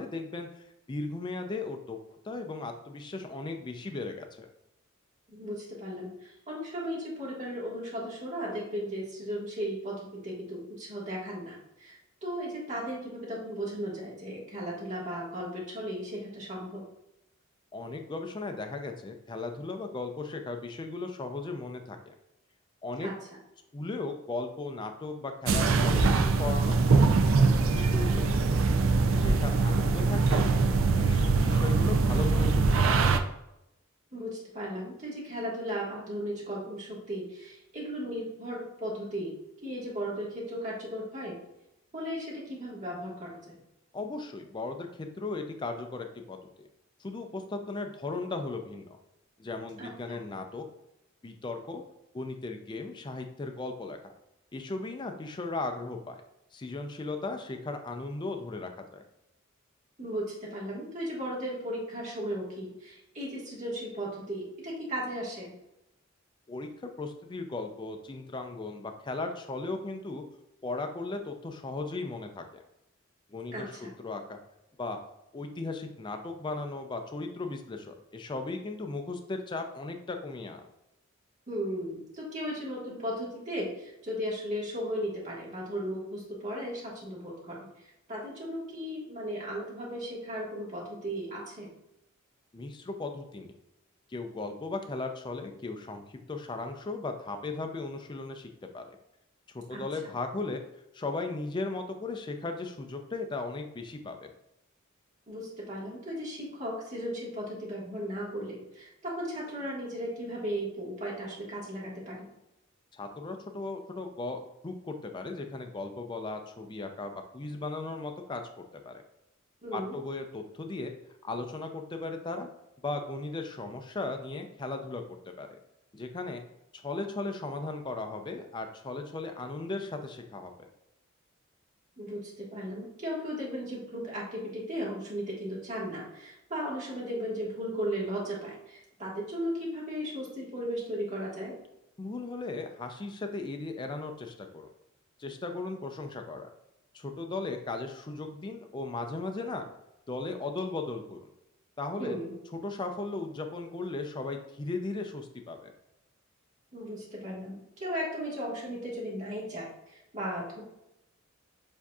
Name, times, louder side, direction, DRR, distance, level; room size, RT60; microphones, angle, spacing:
voice 1, 0.0-2.0 2.2-4.5 17.7-22.1 22.8-23.1 23.7-27.0 27.6-28.5 29.2-30.5 31.0-33.1 43.9-46.4 47.0-49.0 49.4-50.6 51.2-51.8 52.1-54.0 54.5-56.2 56.5-59.0 66.5-70.2 70.6-72.6 73.3-74.4 74.8-75.0 75.3-80.7 92.5-93.5 94.1-98.5 98.7-99.0 99.5-100.6 100.9-104.3 112.9-118.4 118.9-119.0 119.7-120.9 121.2-122.5 122.8-125.6 125.9-126.4 126.7-130.5 142.0-144.7 145.2-146.5 146.9-149.6 150.1-151.3 151.8-152.2 152.6-155.7, left 3 dB, 20° left, 5 dB, 0.4 m, -37 dB
voice 2, 5.3-16.8 23.0-23.1 34.1-39.3 39.6-41.3 41.9-43.6 49.8-50.2 60.0-65.5 73.5-73.9 81.5-91.7 99.7-99.8 105.3-112.3 119.6-119.9 132.0-141.5 152.0-152.3 156.7-160.6, equal, 35° right, -4 dB, 1.4 m, -36 dB
sound 1, 25.5-33.2, right 3 dB, 70° right, 0.4 m, -23 dB
7.1 x 2.7 x 2.3 m, 0.87 s
head